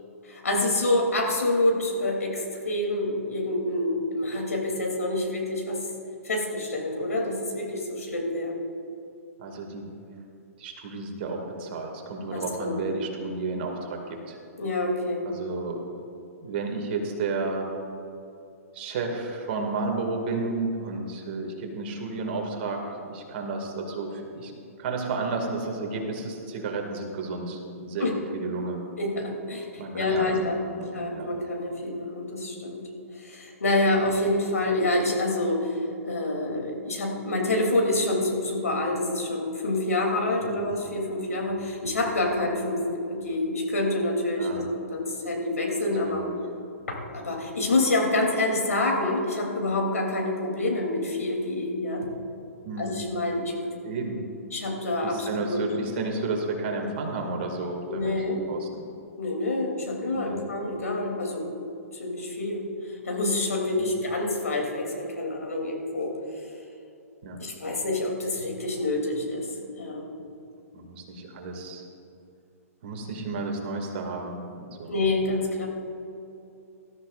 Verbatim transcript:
Also, so absolut, äh, extrem irgend 'n man hat ja bis jetzt noch nicht wirklich was festgestellt, oder? Dass es wirklich so schlimm wäre. Also, die die Studien sind ja auch bezahlt. Es kommt immer Ach drauf an, wer die so. Studie in Auftrag gibt. Ja, okay. Also, wenn ich jetzt der Chef von Marlboro bin und, äh, ich gebe 'ne Studie in Auftrag, ich kann das dazu f ich kann es veranlassen, dass das Ergebnis ist, Zigaretten sind gesund und sehr gut für die Lunge. Ja. Mag Ja, man ja nicht. leider, klar, man kann ja viel machen, das stimmt. Na ja, auf jeden Fall. Ja, ich also, äh, ich habe mein Telefon ist schon su super alt, das ist schon fünf Jahre alt oder was, vier, fünf Jahre. Ich habe gar kein fünf G. Ich könnte natürlich das Ah. das Handy wechseln, aber aber ich muss dir auch ganz ehrlich sagen, ich habe überhaupt gar keine Probleme mit vier G, ja? Also, Mhm. ich meine, ich Eben. ich habe da Ist ja nicht so absolut ist ja nicht so, dass wir keinen Empfang haben oder so, da wo ich Ne. wohne außen. Ne, ne, ich habe immer Empfang, egal, also, ziemlich viel. Da muss ich schon wirklich ganz weit weg sein, keine Ahnung, irgendwo. Ja. Ich weiß nicht, ob das wirklich nötig ist, ja. Man muss nicht alles man muss nicht immer das Neueste haben, also Ne, ganz klar.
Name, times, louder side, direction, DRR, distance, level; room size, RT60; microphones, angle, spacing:
voice 1, 0.2-5.9 6.2-8.6 12.3-12.8 14.6-15.2 28.0-28.1 29.0-30.6 30.9-32.9 33.1-35.8 36.0-42.8 43.1-46.2 46.9-52.0 52.8-53.5 54.5-55.6 57.9-58.4 59.2-61.5 61.9-66.1 67.4-69.5 69.8-70.0 74.9-75.7, left 2 dB, 75° left, 0 dB, 3.1 m, -27 dB
voice 2, 9.4-9.9 10.6-14.4 15.3-15.8 16.4-17.7 18.7-24.5 24.8-28.8 29.8-30.3 30.6-31.3 33.9-34.0 40.4-40.7 44.4-44.6 46.0-46.3 52.6-52.9 53.8-54.2 55.0-58.1 58.5-58.8 60.1-60.5 63.8-63.9 67.2-67.4 70.7-71.8 72.8-74.9, right 3 dB, 45° right, 2 dB, 2.3 m, -32 dB
19.0 x 13.5 x 2.6 m, 2.8 s
figure-of-eight pair, 120°, 8 cm